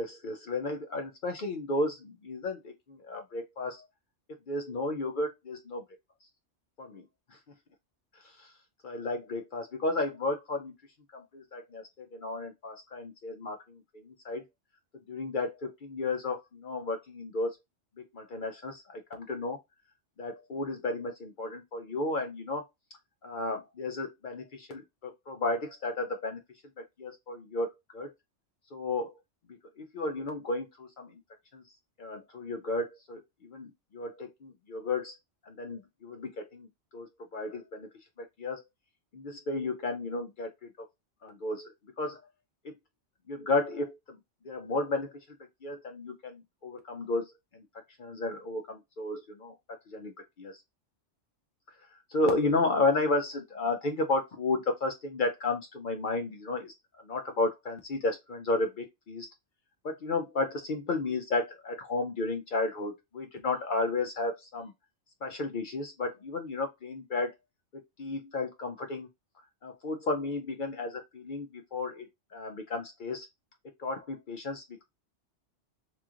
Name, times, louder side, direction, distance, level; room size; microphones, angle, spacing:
voice 1, 0.0-3.9 4.5-5.8 6.8-7.0 8.1-8.5 8.8-10.7 11.1-14.4 15.1-17.5 18.1-19.6 20.2-22.6 23.2-26.4 26.8-28.1 28.7-29.1 29.8-31.2 31.5-31.6 32.0-35.1 35.5-37.9 38.2-38.6 39.1-40.5 41.2-42.3 42.6-42.7 43.3-44.2 44.4-45.1 45.6-47.6 48.0-49.5 49.9-50.1 50.4-50.6 52.1-56.7 57.0-59.3 59.8-64.7 65.2-67.3 68.0-69.1 69.6-72.1 72.3-73.3 73.8-74.8, left 2 dB, 55° left, 0.6 m, -33 dB
3.0 x 2.4 x 2.4 m
omnidirectional pair, 1.2 m